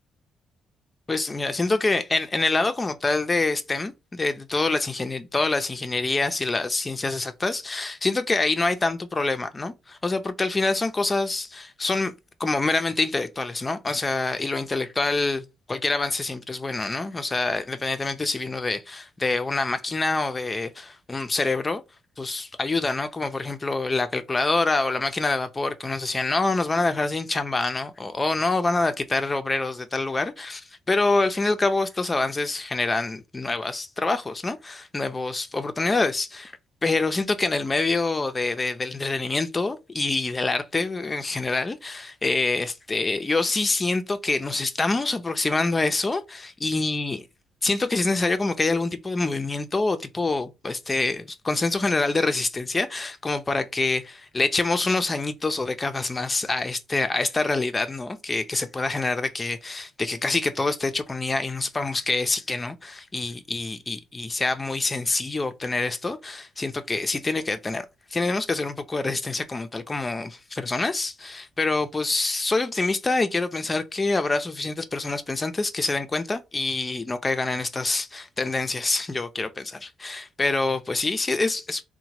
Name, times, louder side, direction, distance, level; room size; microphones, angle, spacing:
voice 1, 1.1-12.1 12.4-21.8 22.2-36.5 36.8-47.3 47.6-67.9 68.1-81.8, left 3 dB, 25° left, 0.4 m, -26 dB
2.8 x 2.1 x 2.9 m
cardioid pair, 90°, 0 cm